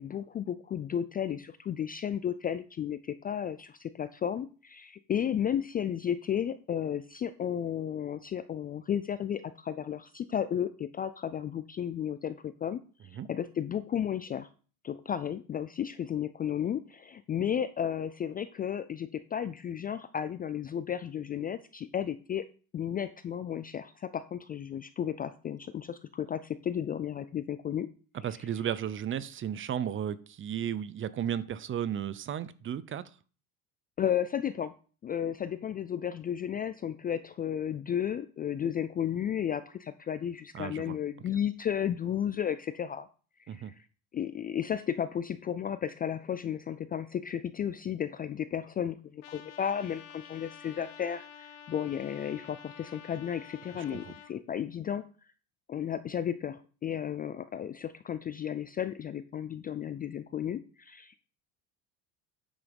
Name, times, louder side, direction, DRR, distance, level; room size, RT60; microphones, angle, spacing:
voice 1, 0.0-14.5 14.8-22.4 22.7-27.9 34.0-34.7 35.0-43.1 43.5-43.8 44.1-55.0 55.7-61.3, left 9 dB, 25° left, 13 dB, 0.3 m, -33 dB
voice 2, 28.2-33.0 40.5-41.0 43.5-43.7 53.7-54.1, right 9 dB, 30° right, 16 dB, 0.6 m, -34 dB
Trumpet, 49.2-54.3, left 8 dB, 85° left, 1.5 m, -49 dB
8.8 x 6.0 x 5.3 m, 0.39 s
cardioid pair, 130°, 40 cm